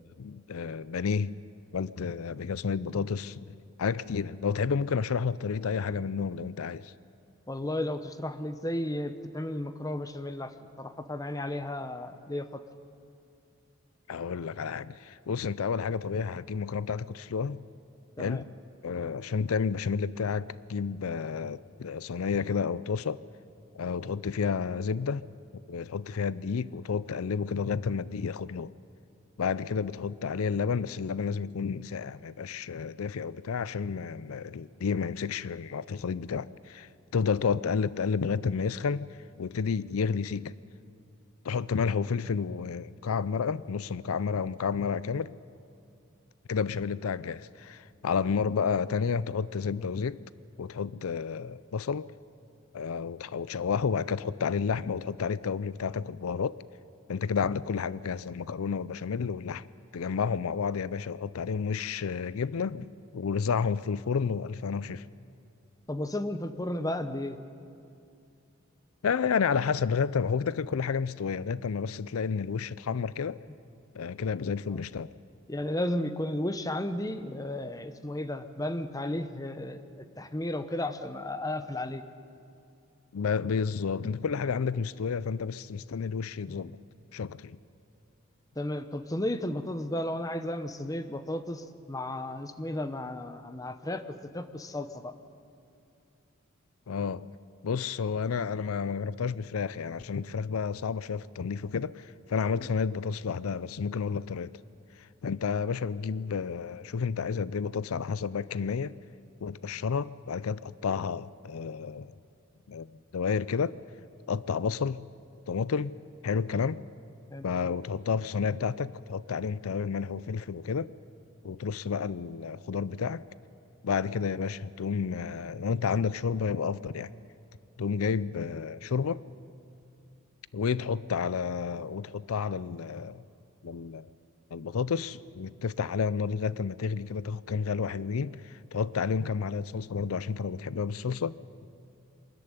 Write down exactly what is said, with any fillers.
آه، بانيه، عملت آه، قبل كده صينيه بطاطس. حاجات كتيره، لو تحب ممكن اشرح لك طريقه اي حاجه منهم لو انت عايز. والله لو تشرح لي ازاي بتتعمل المكرونه بشاميل، عشان صراحه انا عيني عليها ليا فتره. هقول لك على حاجه. بص، انت اول حاجه طبيعي هتجيب المكرونه بتاعتك وتسلقها. حلو. تمام. آه، عشان تعمل البشاميل بتاعك تجيب آه، صينيه كده او طاسه، آه، وتحط فيها زبده، وتحط فيها الدقيق وتقعد تقلبه كده لغايه اما الدقيق ياخد لون. بعد كده بتحط عليه اللبن، بس اللبن لازم يكون ساقع، ما يبقاش دافي او بتاع، عشان ما ما- الدقيق ما يمسكش في الخليط بتاعك. تفضل تقعد تقلب تقلب لغايه ما يسخن ويبتدي يغلي سيكه. تحط ملح وفلفل ومكعب مرقه، نص مكعب مرقه ومكعب مرقه كامل. كده البشاميل بتاعك جاهز. على النار بقى تانية تحط زبدة وزيت، وتحط آه، بصل، آه، وتح- وتشوحه، وبعد كده تحط عليه اللحمة وتحط عليه التوابل بتاعتك والبهارات. انت كده عندك كل حاجة جاهزة، المكرونة والبشاميل واللحمة. تجمعهم مع بعض يا باشا، وتحط عليهم وش آه، جبنة، ورزعهم في الفرن، وألف هنا وشفا. طب واسيبهم في الفرن بقى قد ايه؟ آه، يعني على حسب، لغاية ما هو كده كده كل حاجة مستوية، لغاية ما بس تلاقي إن الوش اتحمر كده. آه، كده يبقى زي الفل اشتغل. يعني لازم يكون الوش عندي آه اسمه ايه ده، بنت عليه آه التحميره وكده عشان اقفل عليه. ب- بالظبط، انت كل حاجة عندك مستوية، فانت بس مستني الوش يتظبط مش أكتر. تمام. طب صينيه البطاطس بقى، لو انا عايز اعمل صينيه بطاطس مع اسمه ايه ده، مع مع فراخ، بس فراخ بالصلصه بقى. اه، بص، هو انا انا ما ما جربتهاش بفراخ، يعني عشان الفراخ بقى صعبه شويه في التنظيف وكده. فانا عملت صينيه بطاطس لوحدها، بس ممكن اقول لك طريقتها. انت يا باشا بتجيب آه، شوف انت عايز قد ايه بطاطس على حسب بقى الكميه. وتقشرها، بعد كده تقطعها آه، آه، دوائر كده. تقطع بصل، طماطم، حلو الكلام. ف- وتحطها في الصينيه بتاعتك، وتحط عليهم توابل ملح وفلفل وكده. وترص بقى الخضار بتاعك. بعد كده يا باشا تقوم، آه، لو انت عندك شوربه يبقى افضل يعني. تقوم جايب آه، شوربة، وتحط على وتحطها على ال- ال- البطاطس، وتفتح عليها النار لغاية ما تغلي كده، تاخد كام غلوة حلوين. تحط عليهم كام معلقة صلصة برضو، عشان انت لو بتحبها بالصلصة.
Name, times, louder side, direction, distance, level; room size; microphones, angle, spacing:
voice 1, 0.2-1.3 1.7-3.5 3.8-6.9 14.1-17.6 18.2-18.5 18.8-23.2 23.7-25.2 25.7-28.7 29.4-39.1 39.4-40.5 41.4-45.3 46.5-50.2 50.6-52.1 52.7-56.6 57.1-59.7 59.9-62.9 63.1-65.0 69.0-73.4 73.9-75.1 83.1-86.8 87.1-87.6 96.9-97.3 97.6-104.5 105.0-108.9 109.4-112.1 112.7-113.7 114.3-115.0 115.5-115.9 116.2-116.8 117.4-120.9 121.4-123.2 123.8-127.1 127.8-129.2 130.5-133.2 133.6-134.1 134.5-141.4, left 6 dB, 90° left, 0.5 m, -31 dB
voice 2, 7.5-12.6 18.2-18.4 65.9-67.4 75.5-82.0 86.4-86.6 88.6-95.1 102.6-102.7 117.3-117.5, left 1 dB, 15° left, 0.8 m, -34 dB
24.0 x 13.5 x 9.8 m
head